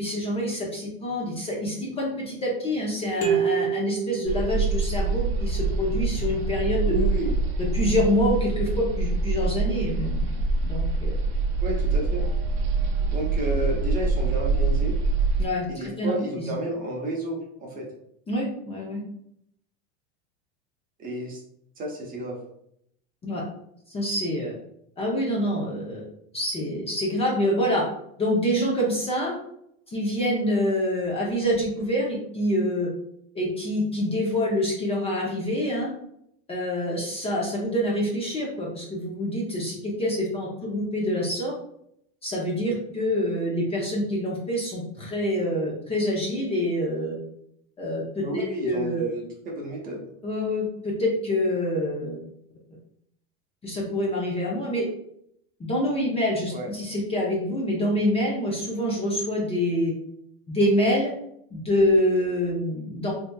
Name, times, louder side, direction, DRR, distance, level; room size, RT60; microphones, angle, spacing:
voice 1, 0.0-6.9 7.6-10.2 10.6-11.1 15.4-16.5 18.3-19.0 23.2-23.4 23.9-24.5 25.0-26.0 26.3-27.8 28.2-29.3 29.9-32.9 33.3-35.9 36.5-41.5 42.2-47.2 47.8-49.1 50.2-52.2 53.6-54.8 55.6-59.9 60.5-61.1 61.5-63.1, left 1 dB, 20° left, -3 dB, 0.6 m, -26 dB
sound 1, 3.2-5.1, right 8 dB, 65° left, 0.9 m, -27 dB
sound 2, 4.3-15.5, right 3 dB, 60° right, 0.6 m, -25 dB
voice 2, 6.9-7.3 11.6-12.2 13.1-14.9 15.7-17.9 21.0-21.4 21.8-22.4 48.2-50.0 56.5-56.7, right 1 dB, 25° right, -1 dB, 0.8 m, -31 dB
3.3 x 2.7 x 2.2 m, 0.72 s
supercardioid pair, 140°, 33 cm